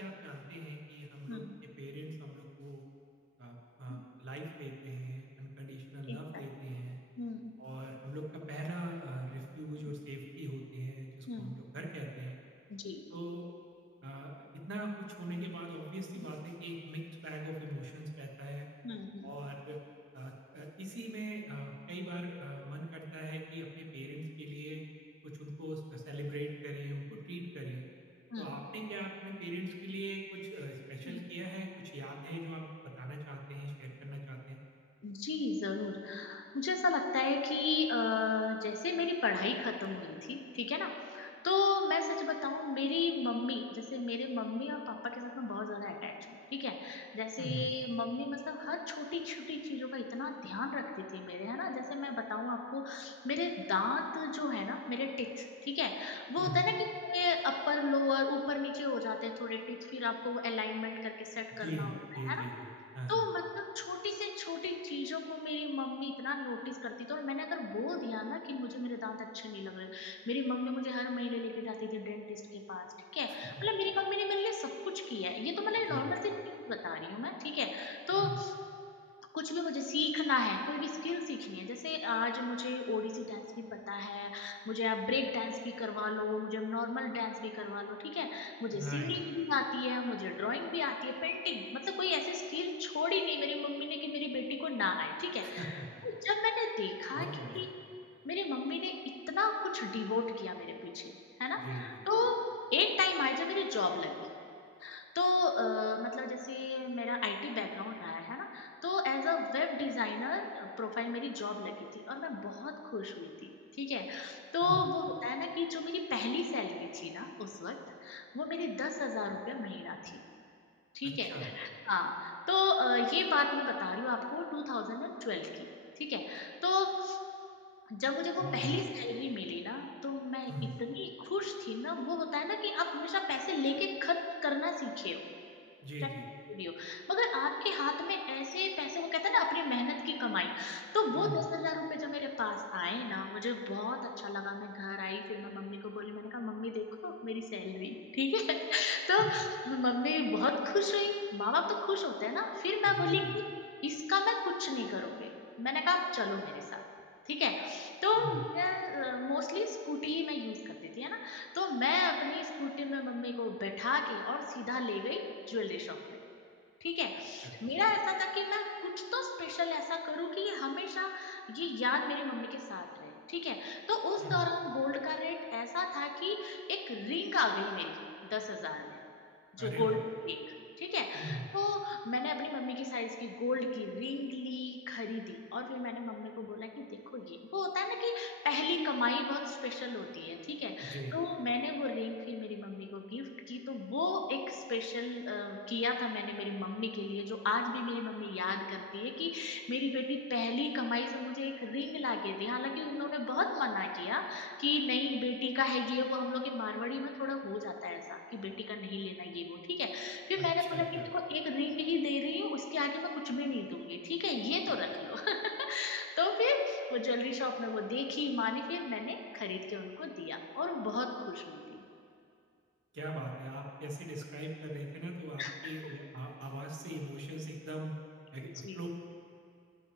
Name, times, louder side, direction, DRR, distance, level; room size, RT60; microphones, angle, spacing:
voice 1, 0.0-2.8 3.4-7.0 7.6-12.4 13.1-13.5 14.0-14.3 14.7-18.7 19.2-19.8 20.1-24.8 25.2-27.8 28.4-32.7 33.0-34.6 47.4-47.7 56.4-56.7 61.6-62.7 62.9-63.3 75.9-76.1 78.1-78.4 88.7-89.2 95.4-95.9 97.1-97.7 101.6-101.8 114.6-114.8 121.0-121.5 128.4-128.8 130.5-130.7 135.8-136.2 141.1-141.4 153.0-153.3 158.1-158.4 174.2-174.4 179.6-180.0 181.1-181.5 190.9-191.1 210.4-210.5 210.7-211.1 222.9-227.9 228.3-228.9, right 1 dB, 65° right, 1 dB, 0.9 m, -42 dB
voice 2, 6.1-6.4 7.2-7.5 11.3-11.5 12.7-13.0 18.8-19.3 27.1-27.2 28.3-28.6 31.0-31.2 35.0-50.8 51.1-62.4 63.1-72.9 73.1-76.4 76.7-78.5 79.3-97.3 97.5-97.7 98.2-99.0 99.3-101.1 101.4-102.4 102.7-104.3 104.8-113.5 113.8-117.8 118.0-120.0 120.9-125.7 126.0-127.2 127.9-130.5 130.8-135.2 136.5-153.4 153.8-155.3 155.6-156.8 157.2-165.2 165.5-166.2 166.8-178.0 178.2-179.0 179.5-180.0 180.2-186.9 187.1-221.8 225.4-225.5 228.6-228.8, left 4 dB, 70° left, 5 dB, 0.5 m, -34 dB
11.0 x 5.5 x 3.2 m, 2.3 s
head